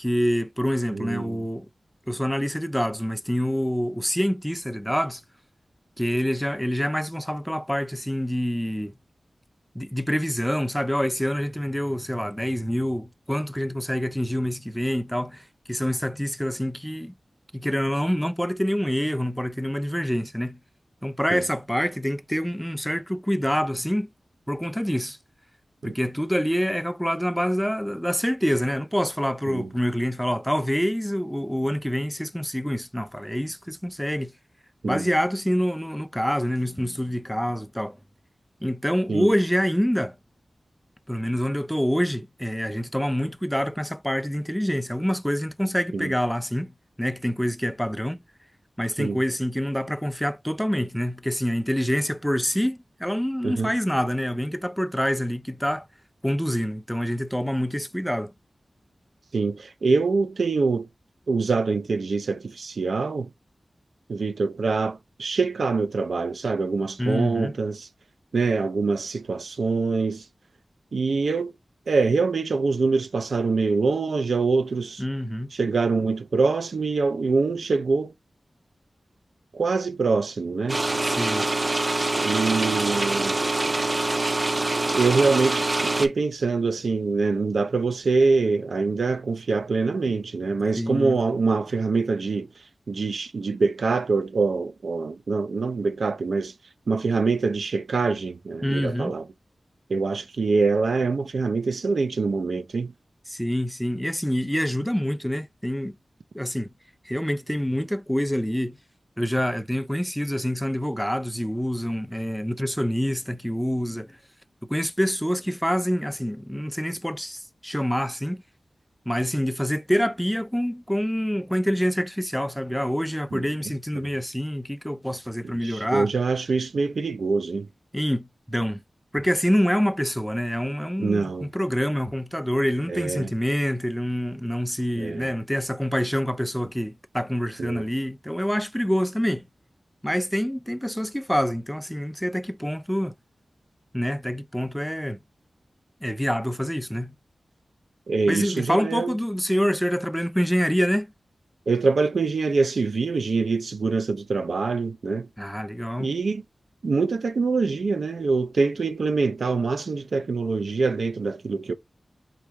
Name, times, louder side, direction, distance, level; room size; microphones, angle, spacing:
voice 1, 0.0-1.7 2.1-5.2 6.0-8.9 9.7-17.2 17.5-20.6 21.0-24.1 24.5-25.2 25.8-34.3 34.8-38.0 38.6-40.2 41.1-46.7 47.0-48.2 48.8-55.9 56.2-58.3 67.0-67.5 75.0-75.5 81.0-81.5 90.8-91.2 98.6-99.1 103.3-106.0 106.3-106.7 107.0-108.8 109.2-114.2 114.7-118.4 119.1-126.1 127.9-128.8 129.1-139.4 140.0-143.1 143.9-145.2 146.0-147.1 148.3-151.1 155.4-156.1, equal, ahead, 0.5 m, -26 dB
voice 2, 0.9-1.4 21.3-21.4 25.8-25.9 29.5-29.7 34.8-35.1 39.1-39.3 45.9-46.1 49.0-49.2 53.4-53.7 59.3-60.9 61.3-63.3 64.1-67.9 68.3-70.2 70.9-71.5 71.9-75.0 75.5-78.1 79.5-80.8 82.2-83.4 84.9-92.5 92.9-96.5 96.9-99.2 99.9-102.9 123.3-123.5 123.9-124.1 125.4-127.7 131.0-131.5 132.9-133.3 135.0-135.3 137.6-137.8 148.1-149.1 151.7-155.3 156.0-156.4 156.8-161.7, right 4 dB, 90° right, 0.6 m, -24 dB
sound 1, 80.7-86.1, right 2 dB, 40° right, 0.7 m, -25 dB
4.7 x 2.8 x 3.4 m
wide cardioid pair, 75°, 0 cm